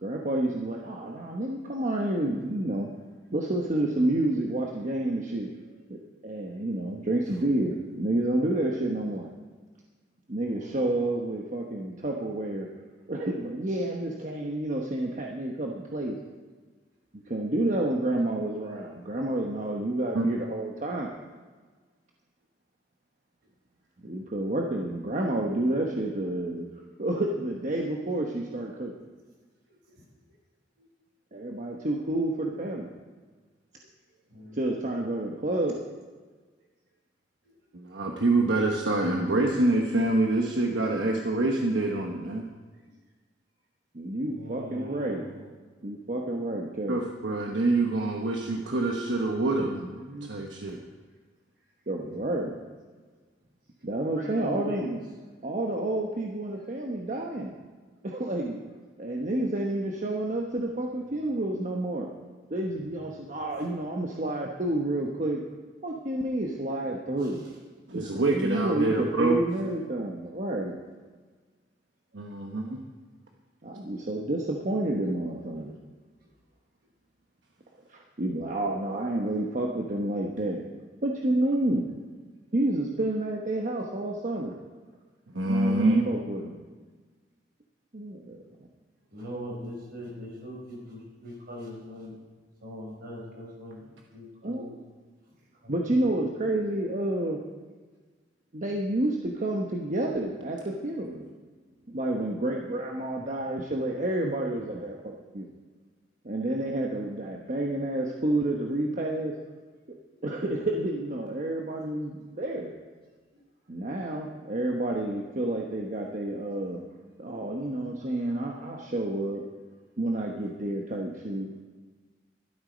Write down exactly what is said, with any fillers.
Grandpa used to be like, oh, nah, nigga, come on here, you know, let's listen to some music, watch the game and shit, and, you know, drink some beer. Niggas don't do that shit no more. Niggas show up with fucking Tupperware. Yeah, I just came, you know, saying, pat me a couple plates. You couldn't do that when grandma was around. Grandma was, no, you got beer the whole time. You put work in it. Grandma would do that shit the, the day before she started cooking. Everybody too cool for the family. Until it's time to go to the club. Nah, people better start embracing their family. This shit got an expiration date on it, man. You fucking right. You fucking right, Kevin. Bro, then you gonna wish you coulda, shoulda, woulda type shit. Yo, right. That's what I'm saying. All things, all the old people in the family dying. Like, and niggas ain't even showing up to the fucking funerals no more. They just be on some, oh, you know, I'm gonna slide through real quick. What you mean slide through? It's wicked out there, bro. Right. Mm-hmm. I'd be so disappointed in motherfuckers. You be like, oh no, I ain't really fuck with them like that. What you mean? You used to spend at their house all summer. Mm-hmm. Fuck with them. You know what they say? They show people the true colors when someone dies. That's when the true colors. But you know what's crazy? Uh, they used to come together at the funeral. Like when great grandma died and shit, like everybody was at that fucking funeral. And then they had the, that banging ass food at the repast. You know, everybody was there. Now, everybody feel like they got their, uh, oh, you know what I'm saying, I, I'll show up when I get there type shit.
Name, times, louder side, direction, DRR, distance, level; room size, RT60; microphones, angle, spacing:
voice 1, 0.0-2.9 3.3-5.5 5.9-9.3 10.3-12.7 13.1-16.2 17.1-21.1 24.0-26.7 27.0-29.1 31.3-32.9 34.5-35.8 43.9-45.3 45.8-47.0 49.6-50.3 51.9-52.6 53.8-55.0 55.4-57.5 58.0-58.6 59.0-62.1 62.5-65.4 65.8-67.4 67.9-70.8 73.6-75.7 77.9-80.7 81.0-81.9 82.5-84.5 85.4-86.5 87.9-88.4 94.4-94.8 95.7-97.4 98.5-101.3 101.9-105.5 106.2-109.3 110.2-112.7 113.7-116.8 117.2-119.4 120.0-121.5, right 1 dB, 45° right, 0 dB, 1.0 m, -29 dB
voice 2, 37.7-42.4 46.9-49.8 50.2-50.8 67.9-69.4 72.1-72.8 85.3-86.1, right 2 dB, 80° right, 1 dB, 1.1 m, -26 dB
voice 3, 44.3-45.2 52.1-52.2 54.2-54.8 89.1-92.1 92.6-93.8 94.1-94.7 95.6-95.7 110.1-110.2 113.8-113.9, equal, 60° right, -2 dB, 4.4 m, -40 dB
12.5 x 12.0 x 5.2 m, 1.4 s
head